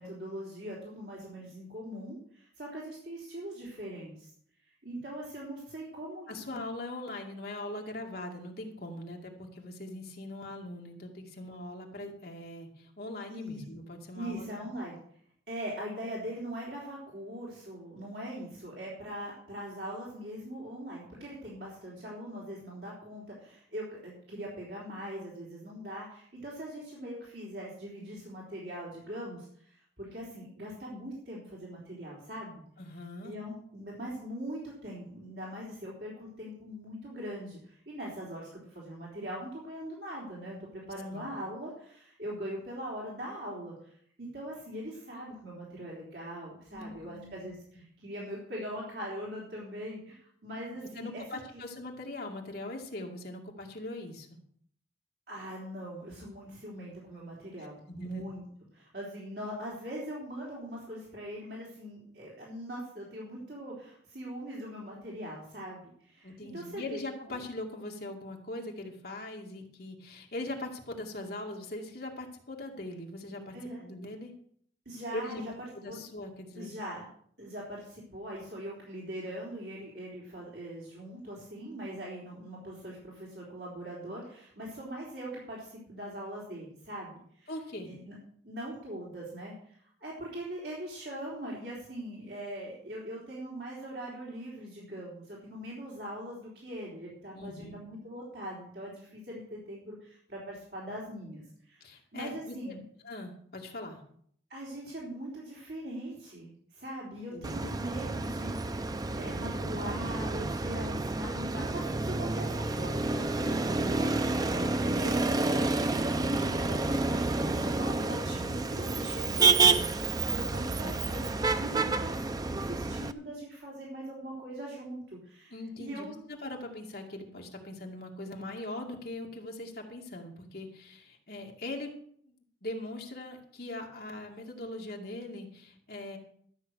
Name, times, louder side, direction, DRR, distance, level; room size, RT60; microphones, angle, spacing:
voice 1, 0.0-4.3 4.8-6.6 13.3-13.7 14.1-15.0 15.5-32.6 33.2-51.2 55.3-58.4 58.7-67.0 73.5-73.9 74.9-76.0 76.6-77.1 77.4-87.5 87.8-88.2 88.4-101.9 102.1-102.8 104.5-126.2, equal, 60° right, -4 dB, 3.8 m, -41 dB
voice 2, 6.3-14.7 32.8-33.4 41.1-41.3 46.7-47.8 50.9-54.4 57.9-58.2 66.2-74.3 75.1-75.4 75.7-76.7 87.5-87.9 97.3-97.8 101.8-102.8 103.0-104.0 107.3-107.6 120.8-121.1 125.5-131.9 132.3-132.4 132.6-136.2, left 1 dB, 55° left, 1 dB, 2.3 m, -41 dB
Motor vehicle (road), 107.4-123.1, right 3 dB, 20° right, 0.4 m, -29 dB
13.0 x 7.8 x 6.4 m, 0.62 s
head